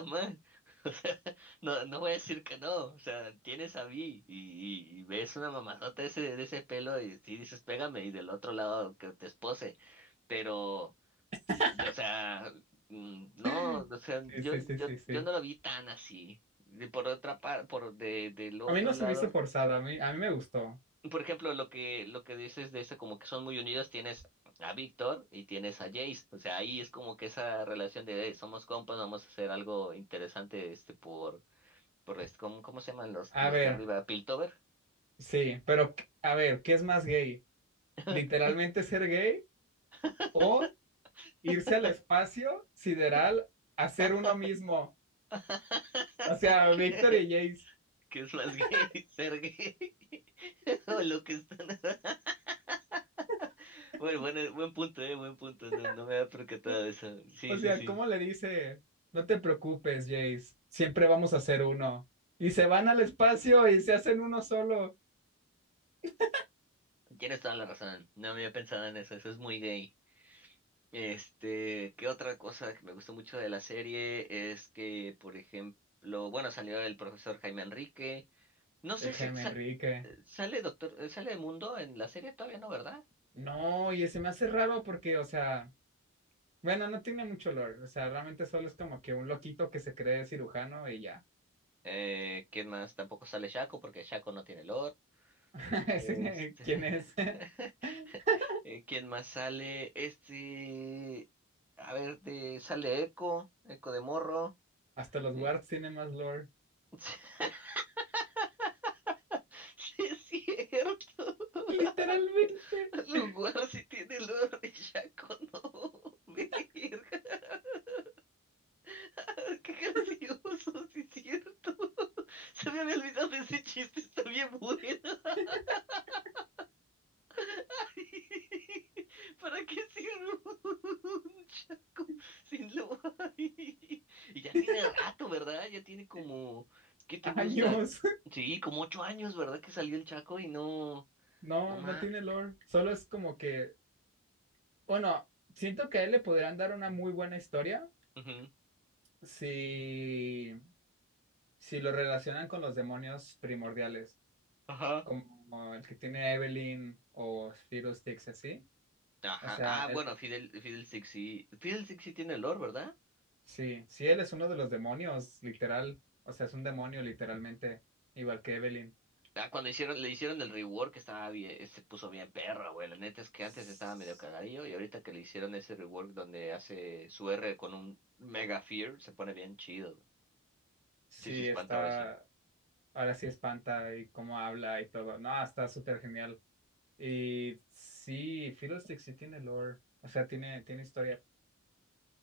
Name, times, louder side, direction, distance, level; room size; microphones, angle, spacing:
voice 1, 0.0-10.9 11.8-12.6 12.9-16.4 16.7-19.3 21.1-24.2 24.6-31.8 32.1-34.6 38.0-38.2 39.9-40.3 41.1-41.3 44.0-44.3 45.3-46.5 46.9-47.2 48.1-48.9 49.2-49.9 50.4-53.0 53.6-57.9 67.2-69.9 70.2-70.5 70.9-75.7 76.0-78.2 78.8-79.5 80.0-83.0 91.8-94.9 95.9-96.3 96.6-97.0 97.3-98.2 98.6-101.2 101.8-104.5 105.4-105.5 107.0-112.2 112.6-115.4 115.7-115.9 116.3-118.0 118.8-119.9 120.2-126.4 127.3-128.8 129.1-131.6 132.0-133.7 134.1-137.8 138.3-141.0 141.7-142.1 148.2-148.5 154.7-155.0 159.2-162.9 169.4-180.0 181.2-182.0, right 2 dB, 10° right, 0.6 m, -40 dB
voice 2, 13.4-13.8 14.3-14.6 15.1-15.2 18.7-20.8 33.3-33.8 35.2-35.9 36.2-37.4 38.1-39.4 40.3-40.7 41.4-43.4 43.8-44.9 46.3-47.5 48.6-48.8 57.5-58.8 59.1-60.4 60.7-62.0 62.4-64.9 66.2-66.4 79.0-80.0 83.4-85.7 86.6-89.7 90.0-91.2 95.5-97.4 97.8-98.6 105.0-106.4 111.7-112.9 113.1-113.3 119.9-120.0 125.4-125.5 134.5-134.8 137.4-138.1 141.4-143.7 144.9-145.2 145.6-147.9 149.3-150.6 151.6-154.0 155.1-155.2 155.5-158.2 158.4-158.6 159.6-160.0 163.5-165.9 166.3-167.8 168.2-168.9 181.1-182.1 182.9-186.3 187.0-187.6 188.1-188.8 189.2-189.7 190.0-191.2, right 2 dB, 30° right, 1.0 m, -32 dB
2.9 x 2.3 x 2.5 m
head